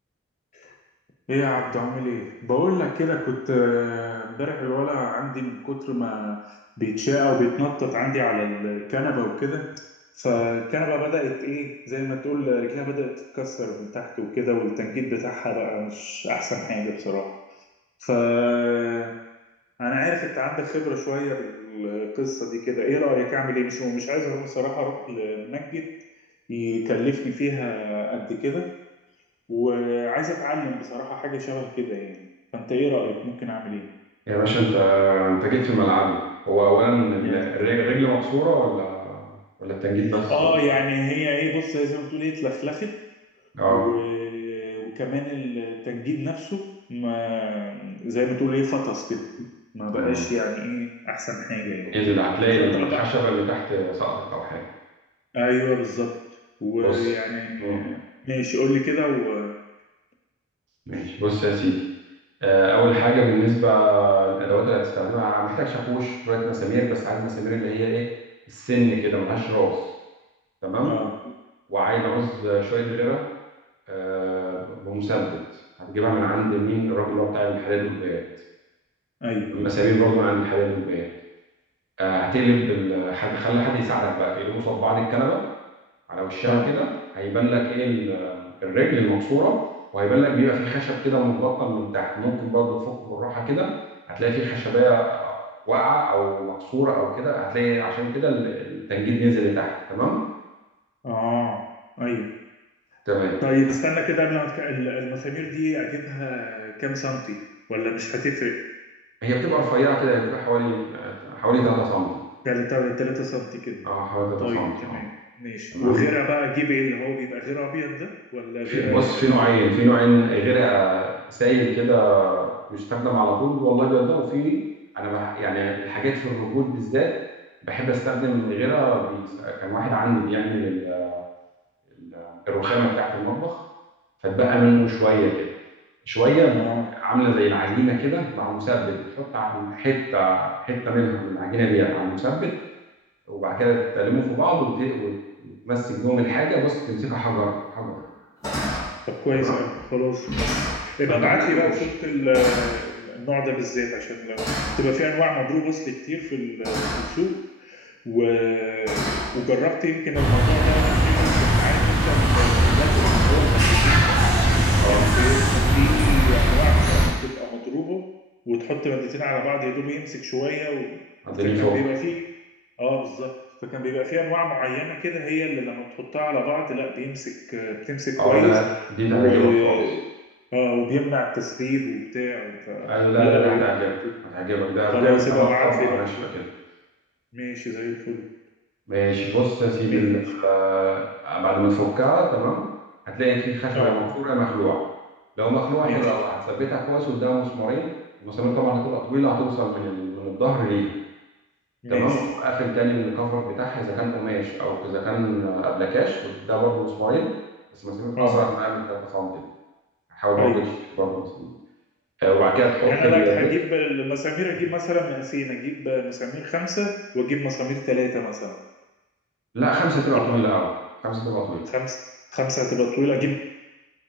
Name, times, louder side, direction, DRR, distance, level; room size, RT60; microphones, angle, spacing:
voice 1, 1.3-6.4 6.8-9.6 10.2-17.3 18.0-19.1 19.8-25.8 26.5-28.7 29.5-33.9 37.2-37.8 40.1-42.9 43.7-46.6 46.9-49.5 49.7-51.9 52.6-53.2 55.3-56.1 56.6-59.5 70.8-71.3 79.2-79.5 86.5-86.7 101.0-101.6 102.0-102.3 103.4-107.4 107.7-108.6 112.4-113.9 114.4-115.1 115.4-119.2 134.4-134.6 136.5-136.9 149.1-154.4 154.8-164.2 164.9-168.0 168.5-170.9 171.3-172.3 172.8-173.3 173.7-178.6 179.1-180.1 180.5-182.9 183.2-183.8 184.0-184.1 184.9-186.3 187.3-188.2 189.9-190.2 193.7-194.1 195.8-196.1 201.8-202.2 208.2-208.4 210.4-210.6 212.8-218.6 220.1-220.5 221.7-222.0 222.3-223.3, left 2 dB, 35° left, 2 dB, 0.5 m, -25 dB
voice 2, 34.3-36.2 36.5-39.3 39.6-40.5 43.5-43.9 49.9-50.3 51.9-54.6 56.8-57.0 57.6-57.8 60.9-61.8 62.4-68.1 68.6-69.8 70.6-70.9 71.7-73.2 73.9-75.3 75.8-78.2 79.5-81.1 82.0-85.4 86.1-86.9 87.1-89.6 89.9-93.7 94.1-95.4 95.7-100.2 103.1-103.4 109.2-112.1 113.8-115.0 115.7-116.0 118.6-124.6 124.9-127.1 127.6-131.2 132.0-133.6 134.2-135.5 136.1-136.7 137.0-142.5 143.3-147.9 149.3-149.5 151.1-151.7 164.8-165.1 171.3-171.8 178.2-178.6 178.9-179.8 182.9-183.9 184.3-186.1 186.3-186.4 188.9-192.6 193.2-194.8 195.4-197.9 198.2-200.9 201.9-207.3 207.8-209.5 210.1-210.6 211.0-211.5 212.2-213.5 219.5-220.7 221.0-221.6, right 2 dB, 60° right, -1 dB, 0.8 m, -22 dB
sound 1, 147.3-147.4 147.9-148.2 148.4-148.9 149.7-149.9 150.2-150.9 151.8-152.0 152.3-152.8 153.8-154.0 154.4-154.8 156.6-157.2 158.3-158.4 158.9-159.3 160.5-160.6 161.2-161.6 163.0-163.3, left 1 dB, 20° left, 0.8 m, -27 dB
sound 2, 160.1-167.1, equal, 20° right, 1.3 m, -18 dB
4.9 x 2.4 x 4.5 m, 1.0 s
head